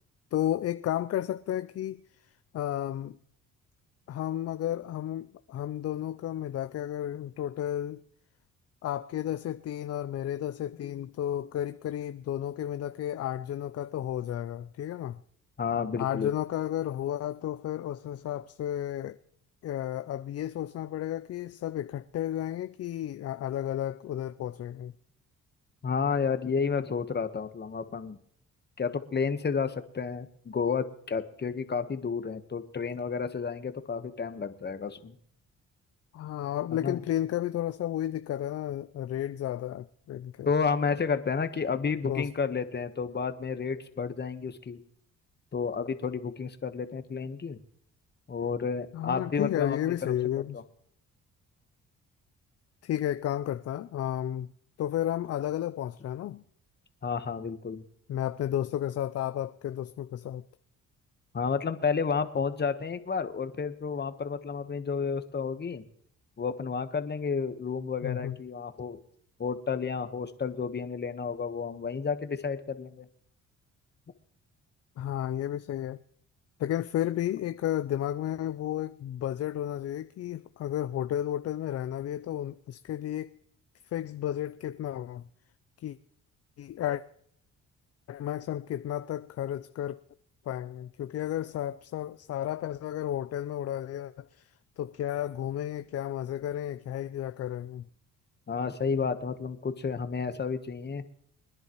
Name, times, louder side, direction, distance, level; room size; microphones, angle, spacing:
voice 1, 0.3-2.0 2.5-3.2 4.1-8.0 8.8-15.2 16.0-19.2 19.6-24.9 36.1-40.5 42.1-42.3 48.9-50.6 52.8-54.5 54.8-56.4 58.1-60.4 68.0-68.4 75.0-76.0 76.6-83.3 83.9-85.2 85.8-86.0 86.6-87.0 88.1-90.0 90.5-94.4 94.8-97.8, left 11 dB, 55° left, 0.5 m, -32 dB
voice 2, 15.6-16.3 25.8-28.2 28.8-35.1 36.7-37.0 40.4-44.8 45.5-47.6 48.3-50.1 50.5-50.6 57.0-57.8 61.3-65.8 66.4-69.0 69.4-73.1 98.5-101.1, left 5 dB, 35° left, 1.2 m, -31 dB
23.5 x 10.5 x 3.1 m
supercardioid pair, 70°, 31 cm